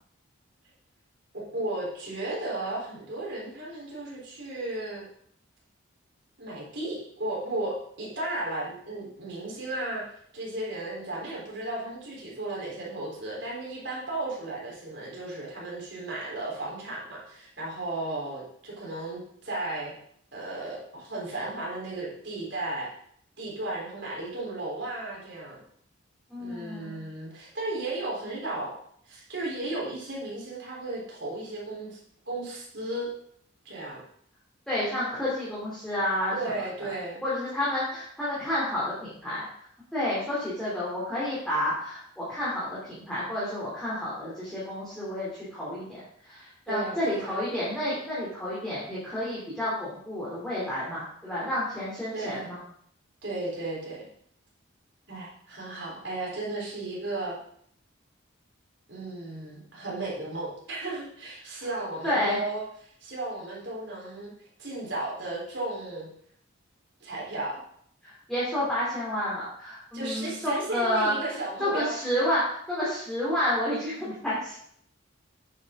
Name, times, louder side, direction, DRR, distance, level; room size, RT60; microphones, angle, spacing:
voice 1, 1.3-5.1 6.4-19.9 20.3-22.9 23.4-25.6 26.4-28.7 29.1-32.0 32.3-33.1 33.7-34.0 36.3-37.2 46.7-47.4 52.1-52.5 53.2-54.1 55.1-57.4 58.9-64.3 64.6-66.1 67.0-67.6 69.9-71.9, right 2 dB, 60° right, -4 dB, 3.8 m, -34 dB
voice 2, 26.3-27.0 34.7-36.9 37.2-39.5 39.9-52.6 62.0-62.4 68.0-71.1 71.6-72.4 72.7-74.6, left 1 dB, 5° left, -9 dB, 3.0 m, -30 dB
9.4 x 8.0 x 3.7 m, 0.66 s
head